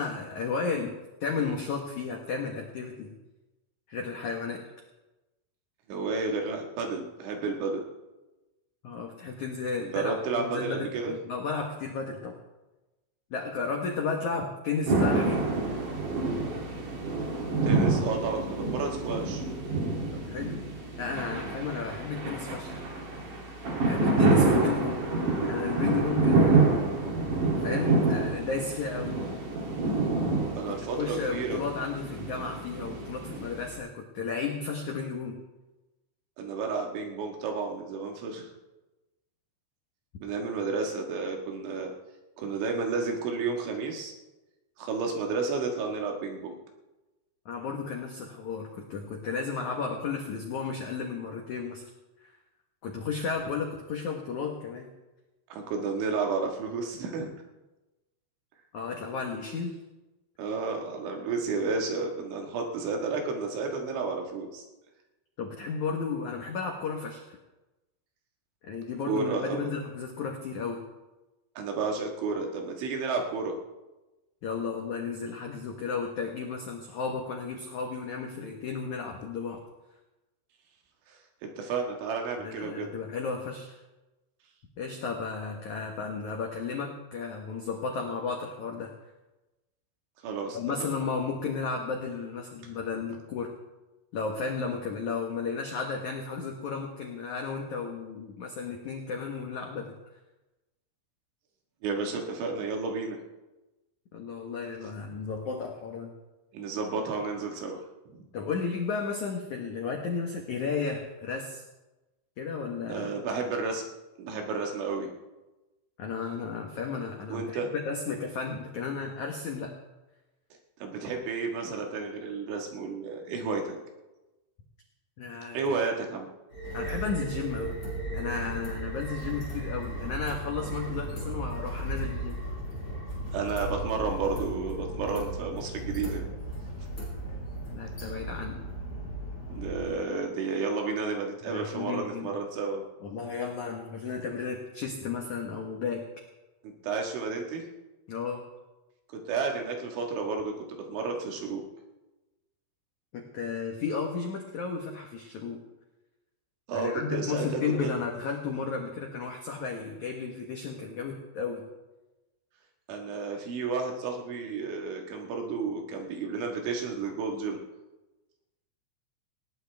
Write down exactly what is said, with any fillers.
هواية تعمل نشاط فيها، بتعمل اكتيفيتي غير الحيوانات. هواية غير بدل، بحب البدل. اه بتحب تنزل جربت تلعب تلعب تنزل بدل قبل بدل كده؟ كتير؟ ب- بلعب كتير بدل طبعا. لا جربت انت بقى تلعب تنس ملعب؟ تنس، اه طبعا كنت بتمرن سكواش. طب حلو. لا انا فاهم، انا بحب التنس فشخ. بحب التنس والبينج بونج. يعني البينج بونج فاهم، آه، دايس فيها قوي. انا فترة بخش كبيرة بطولات عندي في الجامعة فيها وبطولات في المدرسة، كنت لعيب فشخ بينج بونج. انا بلعب بينج بونج طبعا من زمان فشخ، من ايام المدرسة. ده كنا كنا دايما لازم كل يوم خميس نخلص مدرسة نطلع نلعب بينج بونج. انا برضو كان نفس الحوار، كنت كنت لازم العبها على الاقل في الاسبوع، مش اقل من مرتين مثلا. كنت بخش فيها، بقول لك كنت بخش فيها بطولات كمان. كنا بنلعب على فلوس. اه اطلع بقى اللي يشيل. اه على فلوس يا باشا، كنا نحط ساعتها، لا كنا ساعتها بنلعب على فلوس. طب بتحب برضو، انا بحب العب كوره فشخ. يعني دي برضو من كورة هواياتي، بنزل حجوزات كوره كتير قوي. انا بعشق الكورة، طب ما تيجي نلعب كورة؟ يلا والله ننزل حجز وكده، وانت تجيب مثلا صحابك وانا هجيب صحابي ونعمل فرقتين ونلعب ضد بعض. اتفقنا، تعالى نعمل كده لا، بجد. هتبقى حلوه فشخ. قشطه بقى، ك- بقى بكلمك آه، ونظبطها مع بعض الحوار ده. خلاص طب مثلا اتفقنا. ما ممكن نلعب بدل مثلا بدل الكوره. لو فاهم، لو ما كم... لو ما لقيناش عدد يعني في حجز الكوره، ممكن انا وانت ومثلا اتنين كمان ونلعب بدل. يا باشا اتفقنا، يلا بينا. يلا والله نبقى نظبطها على الحوار ده. نظبطها وننزل سوا. طب قول لي، ليك بقى مثلا في الهوايات التانية مثلا قراية رسم كده ولا؟ أه بحب الرسم، بحب الرسم قوي. انا انا فاهم، انا انا وانت؟ بحب الرسم كفن، لكن انا ارسم لا. طب بتحب ايه مثلا تاني غير الرسم وال... ايه هوايتك؟ ايه انا هواياتك عم؟ أنا بحب انزل جيم قوي. انا انا بنزل جيم كتير قوي، يعني انا اخلص معاك دلوقتي اصلا واروح انزل الجيم. انا بتمرن برضو، بتمرن في مصر الجديدة. لا انت بعيد عني. ده- دي يلا بينا نبقى نتقابل في عشان مرة ننزل. نتمرن سوا. والله يلا نخش لنا تمرينة تشيست مثلا او باك. انت عايش في مدينتي؟ اه كنت قاعد هناك لفترة برضو، كنت بتمرن في شروق. كنت في اه في جيمات كتير قوي فاتحه في الشروق. اه يعني كنت عندك مصر ساعتها تمبل، كنا. انا دخلته مره قبل كده، كان واحد صاحبي جايب لي انفيتيشن، كان جامد قوي. انا في واحد صاحبي آه، كان برضو كان بيجيب لنا انفيتيشنز للجولد جيم.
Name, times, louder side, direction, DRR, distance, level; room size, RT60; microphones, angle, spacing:
voice 1, 0.0-3.1 3.9-4.6 8.8-12.4 13.3-15.5 20.1-20.6 21.0-22.8 23.8-25.1 25.4-26.7 27.6-29.2 30.7-35.4 47.4-51.8 52.2-52.4 52.8-54.9 58.7-59.8 65.4-67.4 68.6-70.8 74.4-79.6 82.4-83.8 84.8-88.9 90.5-93.5 94.1-99.9 104.1-106.1 108.3-111.6 112.4-113.1 116.0-119.7 125.2-125.8 126.7-127.8 128.1-132.4 137.6-138.6 141.4-142.3 143.0-146.0 148.1-148.4 153.1-155.6 156.7-161.7, left 5 dB, 85° left, 2 dB, 1.6 m, -33 dB
voice 2, 5.9-7.8 9.8-11.2 17.6-19.4 30.6-31.6 36.4-38.5 40.2-41.9 42.4-44.1 44.8-46.6 55.5-57.3 60.4-64.6 69.1-69.7 71.6-73.6 81.1-82.9 90.2-90.9 101.8-103.2 104.8-104.9 106.5-107.8 112.9-113.8 114.2-115.1 117.3-117.7 120.8-123.6 125.5-126.3 130.6-130.7 133.3-136.2 139.5-142.8 146.8-147.7 149.3-150.5 150.9-151.6 156.7-157.9 162.9-167.6, right 4 dB, 75° right, 2 dB, 4.1 m, -31 dB
sound 1, 14.9-33.7, right 3 dB, 45° right, 3.9 m, -27 dB
sound 2, 126.5-139.8, right 1 dB, 20° left, 5.1 m, -36 dB
19.5 x 17.5 x 3.5 m, 1.1 s
omnidirectional pair, 5.7 m